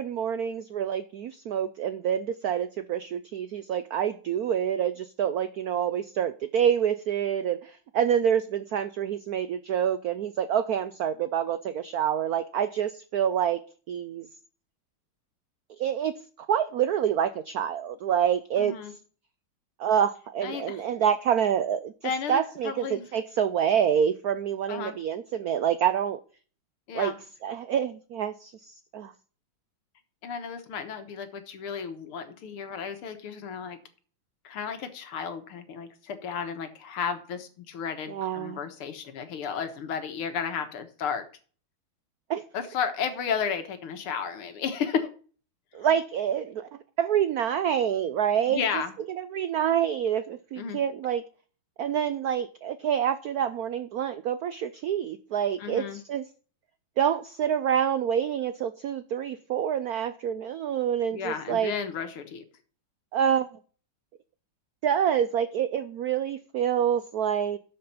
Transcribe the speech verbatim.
mornings where like you smoked and then decided to brush your teeth. He's like, I do it. I just don't like, you know, always start the day with it. And and then there's been times where he's made a joke and he's like, okay, I'm sorry, babe, I'll go take a shower. Like I just feel like he's i- it's quite literally like a child. Like Mhm. it's ugh, I and mean, and and that kind of I know this disgusts is me because probably. it takes away from me wanting to Uh-huh. be intimate. Like I don't like, Yeah. s- eh, yeah, it's just. Ugh. And I know this might not be like what you really want to hear, but I would say like you're just gonna like kind of like a child kind of thing, like sit down and like have this dreaded Yeah. conversation. Be like, hey, yo, listen, buddy, you're gonna have to start. Let's start every other day taking a shower, maybe. Like, it every night, right? Yeah. Just take it every night if if you Mhm. can't, like, and then, like, okay, after that morning blunt, go brush your teeth. Like, Mhm. it's just don't sit around waiting until two, three, four in the afternoon and Yeah, just, and like, then brush your teeth. uh, does, like, it it really feels like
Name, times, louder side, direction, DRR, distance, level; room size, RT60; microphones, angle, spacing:
voice 1, 0.0-13.6 13.9-14.3 15.8-16.1 16.5-18.8 19.8-21.9 22.3-26.2 26.9-27.1 27.4-29.1 38.1-38.6 42.3-42.4 45.7-46.7 47.0-48.7 49.1-51.3 51.8-56.3 57.0-61.7 63.1-63.5 64.8-67.6, right 9 dB, 85° right, 12 dB, 0.8 m, -27 dB
voice 2, 18.6-18.9 20.4-20.8 22.0-23.1 24.7-25.0 26.9-27.2 30.2-33.8 34.4-41.3 42.5-45.1 48.5-48.9 50.6-50.8 55.6-56.0 61.1-62.4, left 6 dB, 85° left, 8 dB, 2.3 m, -33 dB
12.5 x 5.2 x 5.6 m, 0.41 s
omnidirectional pair, 2.3 m